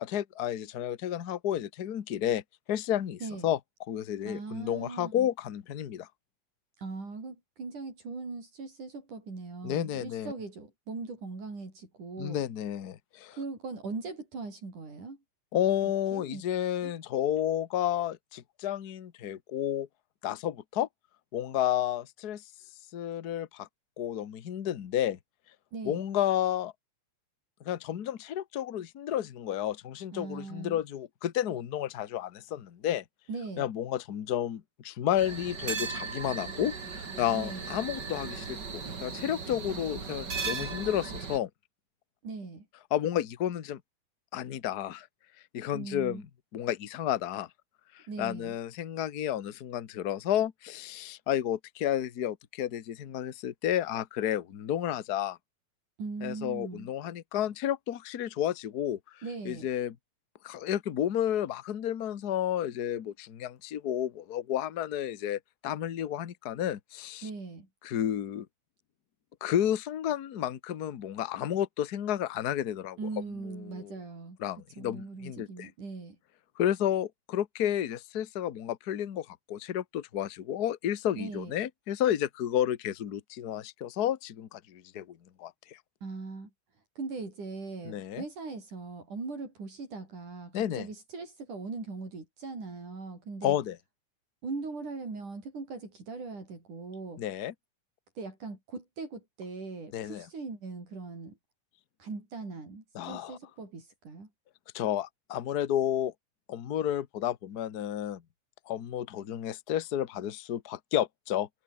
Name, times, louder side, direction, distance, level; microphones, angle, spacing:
voice 1, 0.0-2.4 2.7-3.6 3.9-6.1 9.6-10.3 12.2-13.4 15.5-19.9 20.2-20.9 21.3-22.4 22.9-23.7 24.0-25.2 25.8-26.7 27.6-33.0 33.6-41.5 42.9-43.8 44.3-45.1 45.5-46.2 46.5-47.5 47.9-55.4 56.2-59.0 59.4-59.9 60.4-67.3 67.8-68.5 69.4-73.0 73.6-73.9 74.4-75.7 76.6-85.8 87.8-88.2 90.5-90.9 93.4-93.8 97.2-97.5 99.9-100.2 102.9-103.4 104.7-106.1 106.5-108.2 108.7-111.5, left 11 dB, 55° left, 1.0 m, -31 dB
voice 2, 4.3-5.3 6.8-12.4 13.4-15.2 16.1-16.4 16.8-16.9 25.7-26.0 30.1-30.8 33.3-33.7 37.3-37.8 42.2-42.7 45.7-46.2 48.1-48.6 56.0-56.9 59.2-59.7 67.2-67.7 73.0-74.4 74.8-76.2 81.2-81.5 86.0-86.5 87.0-93.6 94.4-97.2 98.2-101.4 102.0-104.3, right 4 dB, 75° right, 8.7 m, -40 dB
sound 1, 35.2-41.4, right 5 dB, 35° right, 3.1 m, -37 dB
omnidirectional pair, 3.6 m